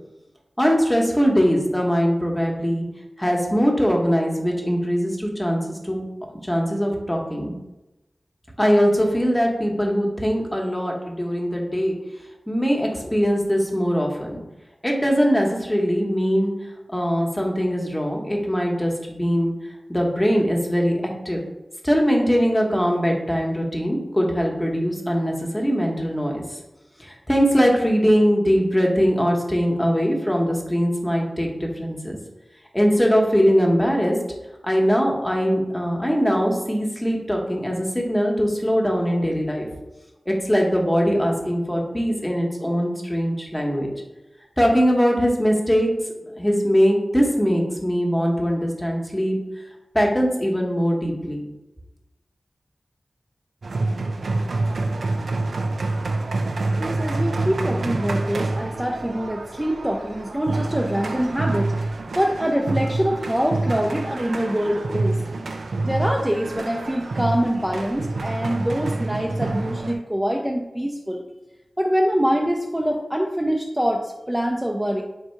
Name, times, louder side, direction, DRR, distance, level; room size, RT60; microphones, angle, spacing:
voice 1, 0.6-2.8 3.2-6.0 6.4-7.5 8.6-12.0 12.5-14.4 14.8-16.5 16.9-19.5 19.9-21.4 21.8-26.4 27.0-32.2 32.7-34.2 34.6-39.7 40.3-43.9 44.6-45.9 46.4-49.4 49.9-51.4, equal, 15° left, 0 dB, 0.9 m, -21 dB
sound 1, 53.6-69.9, right 2 dB, 85° right, 0.3 m, -27 dB
voice 2, 56.8-65.2 65.8-71.3 71.8-75.0, equal, 10° right, 0 dB, 0.4 m, -24 dB
3.6 x 2.7 x 4.3 m, 0.99 s
wide cardioid pair, 55°, 0 cm